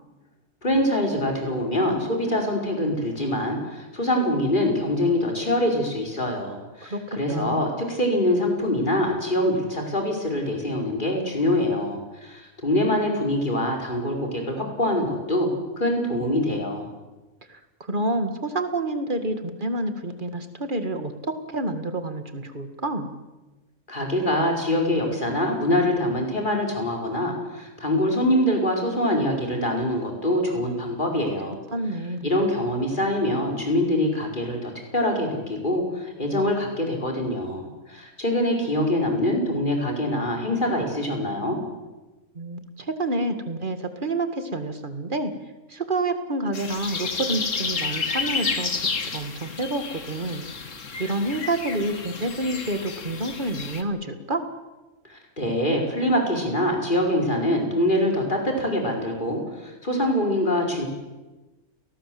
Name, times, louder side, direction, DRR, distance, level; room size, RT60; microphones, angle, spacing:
voice 1, 0.6-15.5 15.8-16.9 23.9-31.6 32.2-41.6 55.1-60.9, left 1 dB, 35° left, 1 dB, 5.2 m, -24 dB
voice 2, 6.9-7.7 17.5-23.1 31.7-32.4 42.3-45.3 45.7-50.5 51.0-54.5, right 2 dB, 35° right, 8 dB, 2.2 m, -28 dB
sound 1, 46.5-53.8, left 5 dB, 55° left, 2.0 m, -31 dB
29.5 x 19.0 x 7.9 m, 1.1 s
omnidirectional pair, 1.5 m